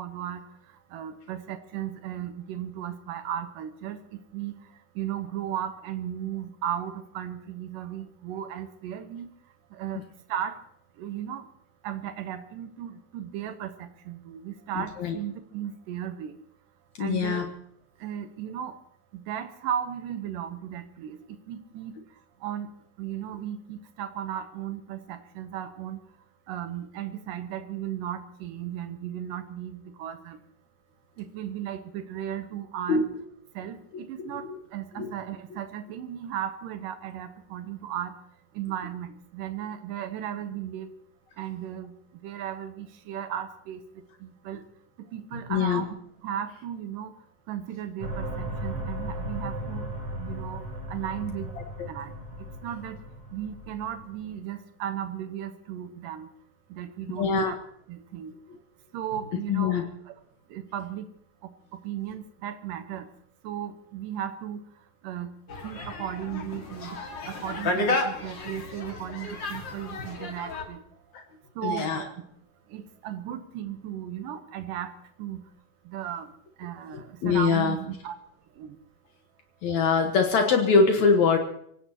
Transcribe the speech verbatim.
follow our uh, perceptions uh, given to us by our cultures. If we, you know, grow up and move out of countries or we go elsewhere, we uh, start, you know, ad- adapting to, to their perception too. We start Right. seeing the things their way. And, uh, Yeah. uh, you know, that's how we will belong to that place. If we keep on, you know, we keep stuck on our own perceptions, our own, um, and decide that we will not change and we will not leave because uh, it will be like betrayal to our self. It is not as a, su- such a thing. We have to adapt, adapt according to our environments. When uh, where, wherever we live and uh, wherever we share our space with people, the people Yeah. around have to, you know, consider their perceptions, and ha- we have to, you know, align with that. It's not that we cannot be just unoblivious to them, that we don't care Yeah. about their thing. So, you know, Yeah. uh, public op- opinions that matters. So we have to uh, think accordingly, uh, according to the uh, places, according to the people we interact with. So Yeah. it's a good thing to, you know, adapt to the uh, surroundings Yeah. we are in. Yeah. That's such a beautiful word.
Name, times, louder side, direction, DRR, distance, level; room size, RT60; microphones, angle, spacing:
voice 1, 0.0-10.6 11.0-11.5 11.8-16.4 17.0-17.5 18.0-18.8 19.1-22.7 23.0-26.0 26.5-30.4 31.2-33.0 33.5-38.2 38.5-41.0 41.4-41.9 42.2-44.6 45.0-46.0 46.2-47.1 47.5-49.9 50.2-50.6 50.9-51.5 51.9-52.1 52.4-53.0 53.3-56.3 56.7-57.6 57.9-58.4 58.9-60.2 60.5-61.1 61.4-63.1 63.4-71.0 71.6-72.3 72.7-75.5 75.8-78.2 78.5-78.8, right 10 dB, 85° right, 9 dB, 2.6 m, -36 dB
voice 2, 14.8-15.2 17.0-17.5 32.9-33.2 33.9-34.0 34.5-34.6 35.0-35.1 45.5-45.8 51.6-51.9 57.2-57.5 59.5-59.8 71.1-71.2 71.6-72.0 77.2-77.8 79.6-81.4, left 5 dB, 65° left, 3 dB, 2.5 m, -23 dB
sound 1, 48.0-54.3, equal, 45° right, 4.3 m, -36 dB
Kids Playing Sound Effect, 65.5-70.6, left 2 dB, 40° left, 2.3 m, -32 dB
25.0 x 16.5 x 2.9 m, 0.67 s
omnidirectional pair, 3.7 m